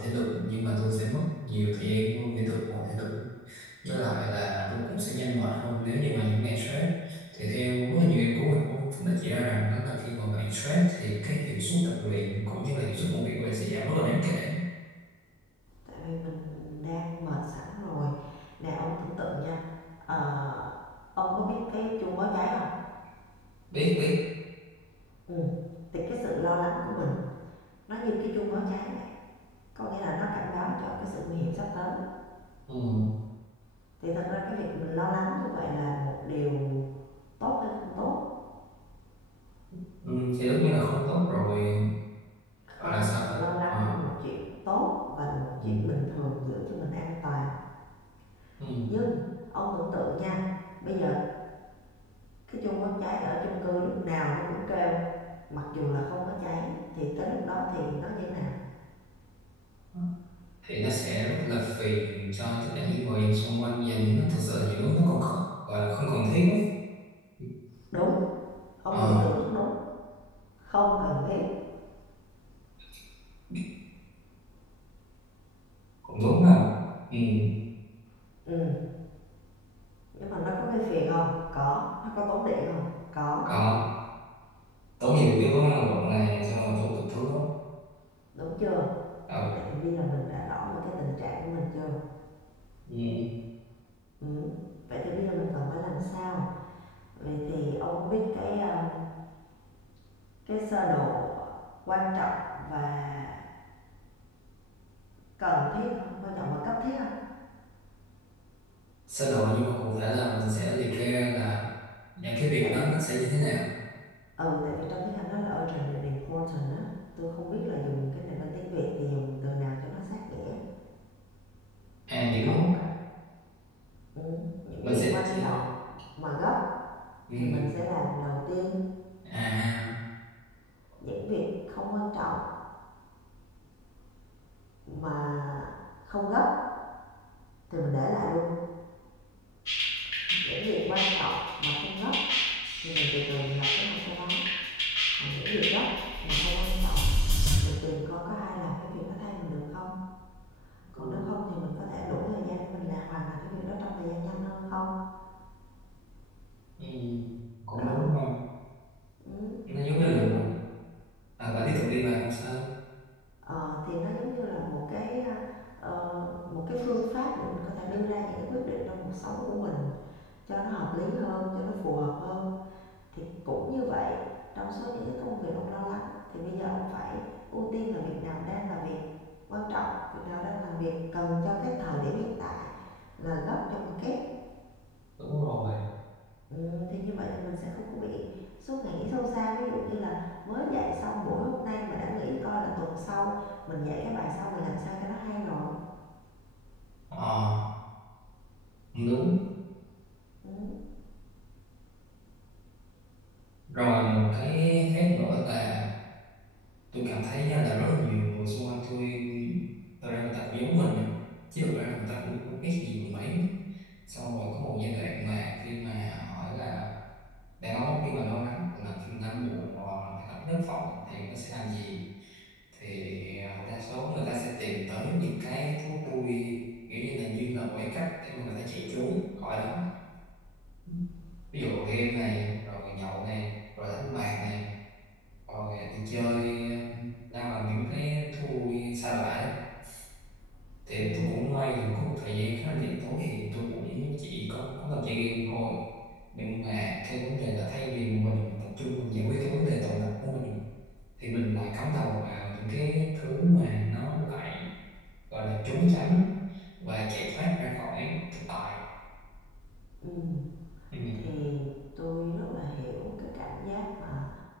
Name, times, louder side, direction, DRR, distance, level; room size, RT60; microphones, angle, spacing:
voice 1, 0.0-14.6 23.7-24.2 32.7-33.1 40.0-41.9 42.8-43.4 43.7-44.0 45.6-45.8 48.6-48.9 59.9-60.1 60.6-66.6 67.4-67.5 68.9-69.3 73.5-73.6 76.1-76.7 77.1-77.5 83.4-83.8 85.0-87.5 89.3-89.6 92.9-93.3 109.1-111.7 112.2-113.7 122.1-122.7 124.8-125.6 127.3-127.7 129.3-130.0 150.9-151.2 156.8-157.3 157.6-158.3 159.7-160.5 161.4-162.7 185.2-185.9 197.2-197.6 198.9-199.4 203.7-205.9 206.9-209.7 210.0-211.1 211.5-213.5 214.1-216.9 217.6-222.4 222.8-226.6 226.9-229.9 230.9-231.0 231.5-233.5 233.8-234.7 235.5-239.5 239.8-240.0 240.9-245.8 246.3-250.6 251.2-254.7 255.3-258.8 260.9-261.2, equal, 60° right, -14 dB, 1.4 m, -29 dB
voice 2, 15.9-19.6 20.1-20.7 21.2-22.7 25.3-25.6 25.9-27.2 27.9-29.1 29.8-32.1 34.0-36.9 37.4-38.2 42.7-47.6 48.9-49.3 49.5-50.5 50.8-51.2 52.5-55.1 55.5-58.6 67.9-68.3 68.8-69.7 70.6-71.5 78.5-78.8 80.1-83.5 88.3-88.9 89.5-92.0 94.2-94.6 94.9-96.5 97.2-99.0 100.5-101.5 101.9-103.4 105.4-107.2 112.6-112.9 114.4-120.6 122.3-122.9 124.2-125.6 126.2-126.6 127.4-128.8 131.0-132.4 134.9-135.7 136.1-136.6 137.7-138.6 140.4-142.2 142.8-144.4 145.1-145.9 146.2-147.1 147.6-150.0 150.9-154.9 157.7-158.2 159.3-159.6 160.0-160.6 161.9-162.0 163.5-172.5 173.1-174.2 174.5-177.3 177.5-179.0 179.5-184.2 186.5-188.3 188.6-195.8 200.4-200.8 223.5-224.1 241.0-241.4 260.0-260.4 261.1-264.4, left 1 dB, 60° left, -6 dB, 0.5 m, -32 dB
sound 1, 139.7-147.5, equal, 15° left, 0.7 m, -28 dB
3.9 x 2.0 x 2.6 m, 1.4 s
head